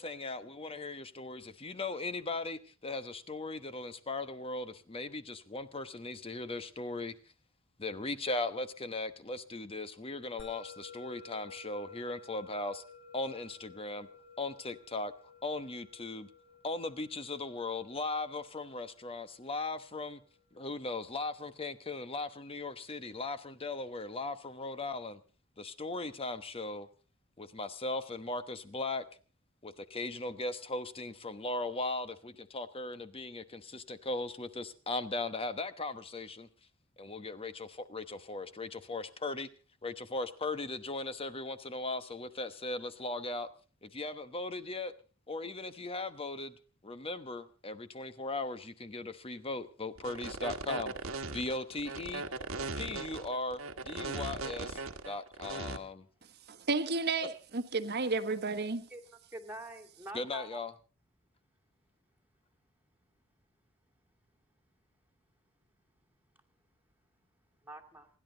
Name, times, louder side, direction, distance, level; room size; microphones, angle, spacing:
voice 1, 0.0-7.1 7.8-12.8 13.1-14.1 14.4-15.1 15.4-16.3 16.6-20.2 20.5-25.2 25.6-26.9 27.4-29.0 29.6-36.5 37.0-39.5 39.8-43.5 43.8-44.9 45.3-46.5 46.8-50.9 51.3-52.2 52.8-56.1 60.1-60.7, left 2 dB, 30° left, 1.1 m, -38 dB
Musical instrument, 10.4-21.0, left 4 dB, 70° left, 2.1 m, -55 dB
sound 1, 50.0-55.8, right 3 dB, 85° right, 1.4 m, -38 dB
voice 2, 54.7-55.2 58.9-59.0 59.3-60.6 67.6-68.1, right 2 dB, 10° right, 2.5 m, -46 dB
voice 3, 56.5-58.9, right 3 dB, 55° right, 1.2 m, -32 dB
27.5 x 11.0 x 3.9 m
head